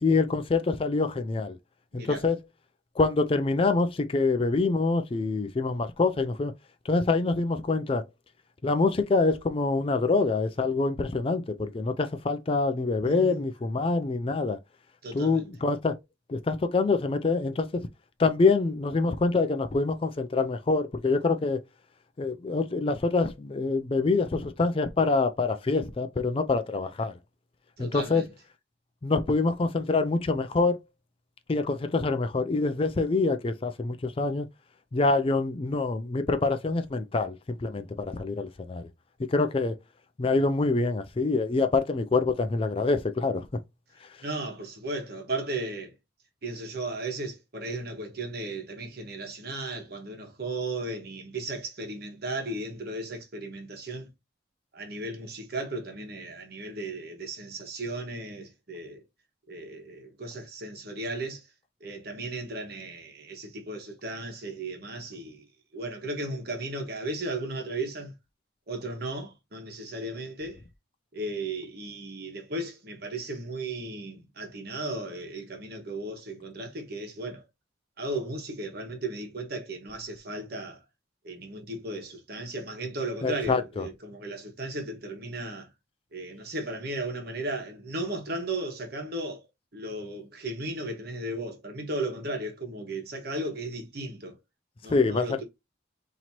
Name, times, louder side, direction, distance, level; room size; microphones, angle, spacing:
voice 1, 0.0-1.6 1.9-2.4 3.0-6.5 6.9-8.1 8.6-14.6 15.1-16.0 16.3-17.9 18.2-21.6 22.2-27.1 27.8-28.2 29.0-30.8 31.5-34.5 34.9-38.9 39.3-39.8 40.2-43.4 83.2-83.9 94.9-95.4, left 3 dB, 30° left, 0.3 m, -25 dB
voice 2, 1.9-2.2 13.0-13.4 15.0-15.5 27.8-28.3 44.2-45.9 46.4-54.1 54.7-59.0 59.5-61.5 61.8-65.4 65.7-68.1 68.7-70.6 71.1-77.4 78.0-80.8 81.2-85.7 86.1-89.5 89.7-94.4 94.8-95.4, right 2 dB, 55° right, 1.3 m, -35 dB
4.2 x 3.0 x 2.9 m
head